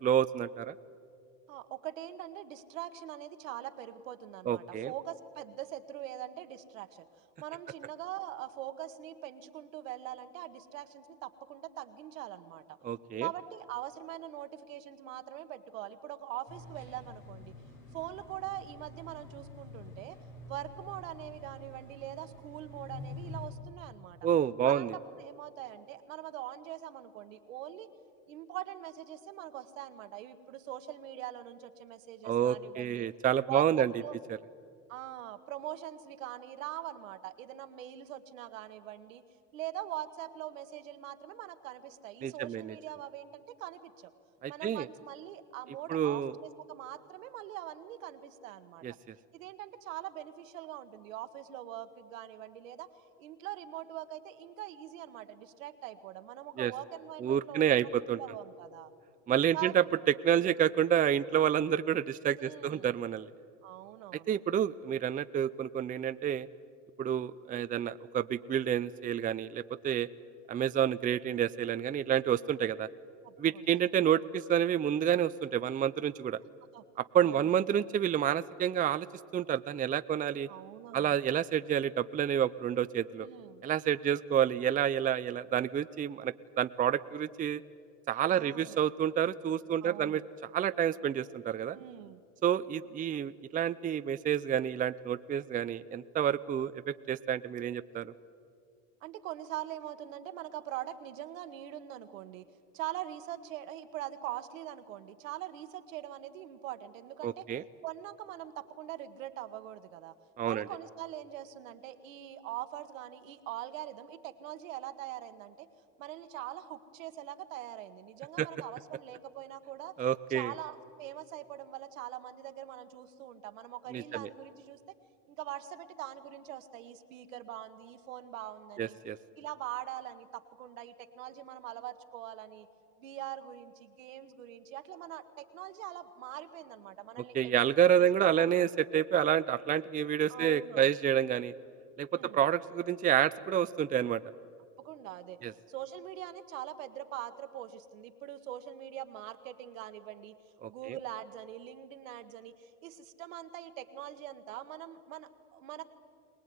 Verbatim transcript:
Slow అవుతుందంటారా? ఆ! ఒకటేంటంటే distraction అనేది చాలా పెరిగిపోతుందనమాట. ఓకే. ఫోకస్‌కి పెద్ద శత్రువు ఏదంటే డిస్ట్రాక్షన్. మనం చిన్నగా ఆ ఫోకస్‌ని పెంచుకుంటూ వెళ్ళాలంటే ఆ డిస్ట్రాక్షన్స్‌ని తప్పకుండా తగ్గించాలనమాట. ఓకే. కాబట్టి అవసరమైన నోటిఫికేషన్స్ మాత్రమే పెట్టుకోవాలి. ఇప్పుడు ఒక ఆఫీస్‌కి వెళ్ళామనుకోండి, ఫోన్‌లు కూడా ఈ మధ్య మనం చూసుకుంటుంటే వర్క్ మోడ్ అనేవి గానివ్వండి, లేదా స్కూల్ మోడ్ అనేవి ఇలా వస్తున్నాయన్నమాట. ఓహ్! బావుంది. అలాంటప్పుడు ఏమవుతాయంటే మనం అది ఆన్ చేశామనుకోండి, ఓన్లీ ఇంపార్టెంట్ మెసేజెసే మనకొస్తాయన్నమాట. ఇవి ఇప్పుడు సోషల్ మీడియాలో నుంచి వచ్చే మెసేజెస్ ఓకే. గానివ్వండి, చాలా బావుందండి ఈ వాట్సాప్‌లో ఫీచర్. ఆ! ప్రమోషన్స్‌వి కానీ రావన్నమాట. ఏదైనా మెయిల్స్ వచ్చినా గానివ్వండి, లేదా వాట్సాప్‌లో మెసేజ్‌లు మాత్రమే మనకు కనిపిస్తాయి. ఈ నిజమే. సోషల్ మీడియా నిజమే. అవేంటంటే కనిపించవు. అయితే మనం వన్స్ మళ్ళీ ఆ మోడ్ ఇప్పుడు ఆఫ్ చేసాక మాత్రమే మళ్ళీ అవన్నీ కనిపిస్తాయన్నమాట. యెస్. యెస్. ఇదేంటంటే చాలా బెనిఫిషియల్‌గా ఉంటుంది. ఆఫీస్‌లో వర్క్‌కి గానివ్వండి, లేదా ఇంట్లో రిమోట్ వర్క్ అయితే ఇంకా ఈజీ అన్నమాట డిస్ట్రాక్ట్ అయిపోవడం. మనం ఒక యెస్. వర్క్ ఎన్వైర్న్‌మెంట్‌లో ఊరికనే ఉన్నంత ఫీల్ అయిపోతుంటాం. అవ్వం కదా! మళ్ళేంటంటే కాబట్టి అప్పుడు టెక్నాలజీ కాకుండా ఇంట్లో వాళ్ళందరూ కూడా డిస్ట్రాక్ట్ చేస్తూ హ్మ్. ఉంటారు మనల్ని. అయితే అవునవును. ఇప్పుడు మీరన్నట్టు కొన్ని కొన్ని ఏంటంటే ఇప్పుడు ఏదన్నా ఒక బిగ్ బిలియన్ సేల్ గాని, లేకపోతే అమెజాన్ గ్రేట్ ఇండియా సేల్ అని గాని ఇట్లాంటివి వస్తుంటాయి కదా! తప్పకుండా. వీటికేంటంటే నోటిఫికేషన్స్ అనేవి ముందుగానే వస్తుంటాయి ఒక మంత్ నుంచి కూడా. అప్పటి ఒక అవును. మంత్ నుంచే వీళ్ళు మానసికంగా ఆలోచిస్తూ ఉంటారు. దాన్ని ఎలా కొనాలి? అలా అవునవును. ఎలా సెట్ చేయాలి? డబ్బులనేవి అప్పుడు ఉండవు చేతిలో. హ్మ్. ఎలా సెట్ చేసుకోవాలి? ఎలా? ఎలా? ఎలా? దాని గురించి మనకు దాని ప్రొడక్ట్ గురించి చాలా రివ్యూస్ ఆ! చదువుతూ ఉంటారు. చూస్తూ ఉంటారు. దాని అవును. మీద చాలా టైమ్ స్పెండ్ చేస్తుంటారు కదా! హ్మ్. సో, ఇది ఈ ఇలాంటి మెసేజ్ గాని, ఇలాంటి నోటిఫికేషన్స్ గాని ఎంత వరకు ఎఫెక్ట్ చేస్తాయంటే మీరేం చెప్తారు? అంటే కొన్నిసార్లు ఏమవుతుందంటే మనకు ఆ ప్రోడక్ట్ నిజంగా నీడ్ ఉందనుకోండి. చాలా రీసెర్చ్ చేయడం ఇప్పుడు అది కాస్ట్‌లీదనుకోండి. చాలా రీసెర్చ్ చేయడం అనేది ఇంపార్టెంట్. ఎందుకంటే ఓకే. కొన్నాక మనం తప్పకుండా రిగ్రెట్ అవ్వకూడదు కదా! కానీ అవునండి. కొన్నిసార్లు ఏం చేస్తుందంటే ఈ ఆఫర్స్ గాని, ఈ ఆల్గారిథమ్ ఈ టెక్నాలజీ ఎలా తయారైందంటే మనల్ని చాలా హుక్ చేసేలాగా తయారైంది. నిజంగా మనకు అవసరం లేకపోయినా కూడా ఓకే. చాలా ఫేమస్ అయిపోవడం వల్ల చాలా మంది దగ్గర మనం చూస్తూ ఉంటాం. మనం ఒక రీల్ నిజమే. దాని గురించి చూస్తే ఇంకా వరుస పెట్టి దాని గురించే వస్తాయి. ఈ స్పీకర్ బావుంది, ఈ ఫోన్ బావుందని, యెస్. యెస్. ఇలా వాడాలని తప్పకుండా ఈ టెక్నాలజీ మనం అలవరుచుకోవాలని, వీఆర్ గురించి, గేమ్స్ గురించి అట్లా మన టెక్నాలజీ అలా మారిపోయిందనమాట. మనల్ని ఓకే. ఈ అడిక్ట్ అల్గారిథం గూడా అలానే చేసేలాగా. సెట్ అయిపోయి అలాంటి అట్లాంటి వీడియోసే అవును. సజెస్ట్ చేయడం గాని, లేకపోతే హ్మ్. ప్రొడక్ట్స్ గురించి యాడ్స్ కూడా వస్తుంటాయన్నమాట. తప్పకుండా అదే. యెస్. సోషల్ మీడియా అనేది చాలా పెద్ద పాత్ర పోషిస్తుంది. ఇప్పుడు సోషల్ మీడియా మార్కెటింగ్ గానివ్వండి, ఓకే. గూగుల్ యాడ్స్ అని, లింక్డ్ఇన్ యాడ్స్ అని ఈ సిస్టమ్ అంతా ఈ టెక్నాలజీ అంతా మనం మన మన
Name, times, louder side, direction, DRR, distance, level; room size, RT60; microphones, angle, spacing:
voice 1, 0.0-0.7 4.5-4.9 12.8-13.3 24.2-24.9 32.2-33.9 42.2-42.8 44.4-44.9 45.9-46.3 48.8-48.9 56.6-56.7 57.2-58.2 59.3-59.8 60.2-63.3 64.1-66.5 67.0-70.1 70.5-72.9 73.4-76.4 77.1-79.1 79.3-80.5 80.9-83.3 83.6-87.6 88.1-90.2 90.5-91.8 92.4-98.1 107.2-107.6 110.4-110.6 118.4-118.5 120.0-120.5 123.9-124.3 128.8-129.2 137.3-141.5 142.0-144.2 145.4-145.5 150.6-151.0, right 9 dB, 20° right, 12 dB, 0.5 m, -29 dB
voice 2, 1.5-12.6 13.2-17.5 17.9-20.2 20.5-24.2 24.6-24.9 25.2-27.9 28.3-33.1 33.5-34.1 34.9-39.2 39.5-44.1 44.5-48.8 49.3-52.9 53.2-58.9 59.5-59.7 62.4-63.0 63.6-64.3 73.2-73.7 76.7-76.8 77.2-77.5 80.5-81.2 83.2-83.7 88.3-88.8 89.8-90.2 91.7-92.2 99.0-102.5 102.7-107.4 107.8-110.1 110.5-115.7 116.0-119.9 120.3-124.8 125.3-129.0 129.4-132.7 133.0-137.6 138.0-138.5 140.3-140.9 142.0-142.4 144.8-145.4 145.7-150.4 150.7-155.9, right 13 dB, 80° right, 9 dB, 1.5 m, -43 dB
sound 1, 16.5-23.5, left 2 dB, 70° left, 8.0 m, -47 dB
23.0 x 19.0 x 9.5 m, 2.3 s
supercardioid pair, 100°, 39 cm